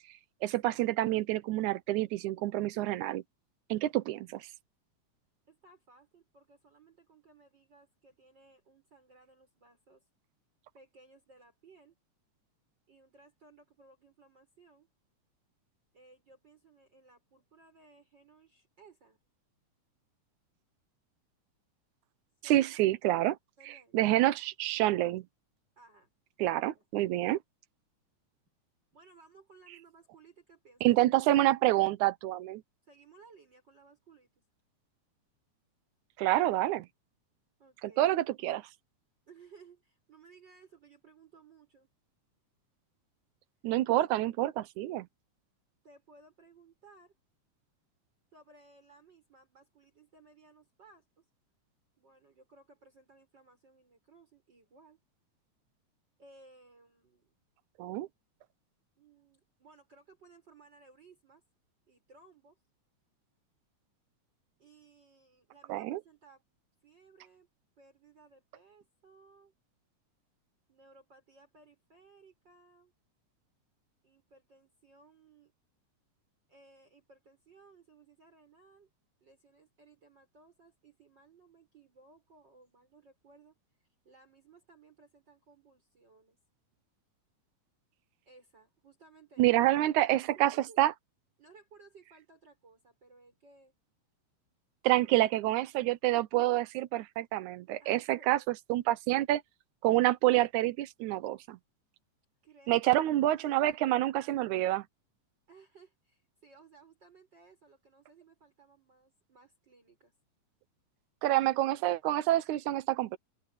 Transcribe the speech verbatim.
ese paciente también tiene como una artritis y un compromiso renal. ¿En qué tú piensas? Está fácil porque solamente con que me digas que tiene un sangrado en los vasos pequeños de la piel y un trastorno que provoca inflamación, eh, yo pienso en, en la púrpura de Henoch, esa. Sí, Sí, sí, claro. sería De esa. Henoch-Schönlein. Ajá. Claro, muy bien. Bueno, vamos con la misma vasculitis, ¿qué piensas? Intenta hacerme una pregunta tú a mí. Seguimos la línea con la vasculitis. Claro, dale. Ok. Que todo lo que tú quieras. No me digas eso, que yo pregunto mucho. No importa, no importa, sigue. Te puedo preguntar sobre la misma vasculitis de medianos vasos. Bueno, yo creo que presentan inflamación y necrosis, igual. Eh, ¿No? mm, bueno, creo que pueden formar aneurismas y trombos. Y la misma Ok. presenta fiebre, pérdida de peso, neuropatía periférica, hipertensión, eh, hipertensión, insuficiencia renal, lesiones eritematosas y si mal no me equivoco o mal no recuerdo, las mismas también presentan convulsiones. Esa, justamente Mira, esa. realmente ese No caso recuerdo, está no recuerdo si falta otra cosa, pero es que, tranquila, que con eso yo te lo puedo decir perfectamente. ah, Ese creo, caso es de un paciente con una poliarteritis nodosa. Me creo echaron un boche una vez que más nunca se me olvida. Sí, o sea, justamente eso, lo que no sé si me faltaban más, más clínicas. Créeme, con ese, con esa descripción está completa.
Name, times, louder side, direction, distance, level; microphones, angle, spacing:
voice 1, 0.4-3.2 3.7-4.4 22.4-23.4 23.9-25.2 26.4-27.4 30.8-32.6 36.2-36.9 38.0-38.6 43.6-45.1 57.8-58.1 65.7-66.0 89.4-90.9 94.8-98.4 98.7-99.4 99.8-101.6 102.7-104.8 111.2-113.2, right 15 dB, 85° right, 2.1 m, -27 dB
voice 2, 5.5-10.1 10.7-11.9 12.9-14.9 15.9-19.2 22.4-22.7 23.6-24.0 25.8-26.1 26.7-26.9 28.9-31.0 32.8-34.3 37.6-38.2 39.3-41.9 43.8-44.2 45.8-47.1 48.3-51.3 52.0-55.0 56.2-57.3 59.0-61.4 61.9-62.6 64.6-66.4 66.8-67.5 67.8-69.5 70.7-72.9 74.0-75.5 76.5-78.9 79.2-86.4 88.2-89.8 90.0-90.8 91.4-93.7 94.9-95.2 97.8-98.5 102.4-103.1 103.4-103.9 105.5-110.1, right 4 dB, 35° right, 6.8 m, -60 dB
omnidirectional pair, 3.5 m